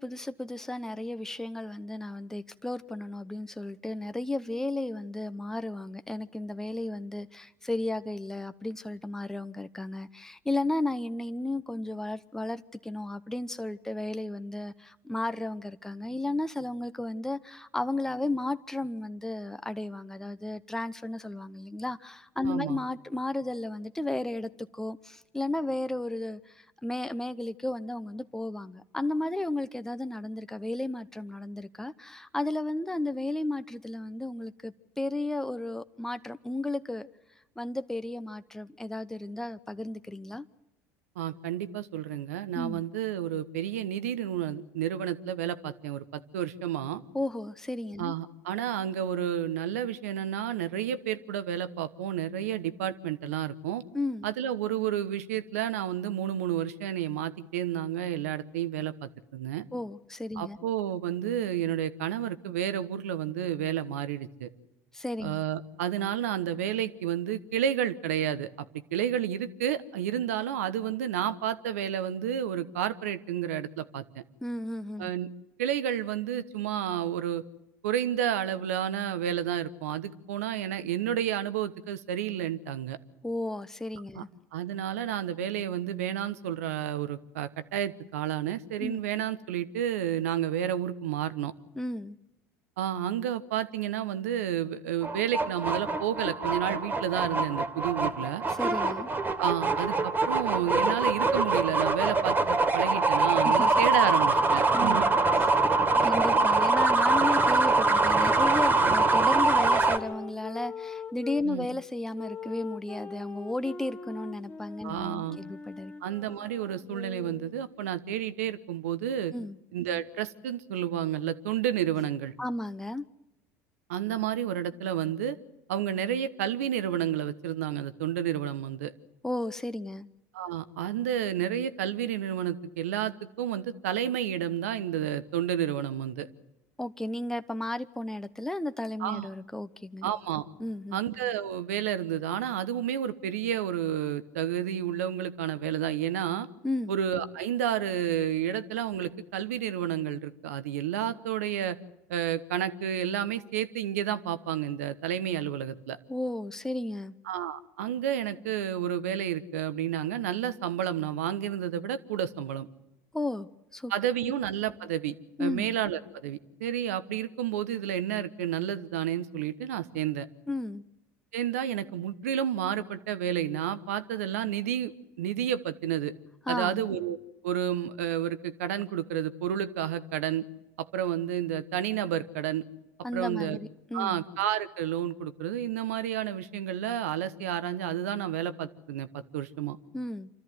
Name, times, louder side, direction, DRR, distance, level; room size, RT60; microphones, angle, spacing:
voice 1, 0.0-37.1 37.6-40.5 42.5-42.8 47.1-48.1 53.9-54.2 59.7-60.6 64.9-65.4 74.4-75.1 83.2-84.3 88.8-89.0 91.7-92.2 98.5-99.1 103.4-103.7 104.7-105.0 106.0-115.9 119.3-119.6 122.4-123.0 129.2-130.1 136.8-140.1 140.6-141.0 146.6-147.0 156.1-157.1 163.1-163.9 165.4-165.7 170.5-170.8 176.5-176.8 183.0-184.2 189.9-190.3, left 2 dB, 5° left, 10 dB, 0.9 m, -34 dB
voice 2, 22.4-22.8 41.2-47.0 48.0-53.8 54.2-59.7 60.4-64.5 65.2-68.5 68.9-74.2 75.0-75.3 75.6-77.4 77.8-83.0 84.1-84.2 84.5-91.5 92.8-98.4 99.4-105.1 107.1-107.3 108.8-108.9 111.4-111.7 114.8-115.4 116.0-119.3 119.7-122.3 123.9-125.4 125.7-128.9 130.3-136.3 139.0-139.3 140.0-140.4 140.9-146.5 146.9-151.8 152.1-156.0 157.3-162.7 163.9-170.3 171.3-176.1 176.5-177.2 177.4-180.4 180.9-182.6 183.1-183.6 183.9-189.8, right 10 dB, 85° right, 13 dB, 1.1 m, -31 dB
sound 1, 95.0-110.0, right 3 dB, 25° right, 2.1 m, -24 dB
sound 2, 105.8-111.4 112.1-117.7, left 4 dB, 25° left, 2.0 m, -42 dB
26.5 x 13.5 x 9.4 m, 0.97 s
hypercardioid pair, 80°, 8 cm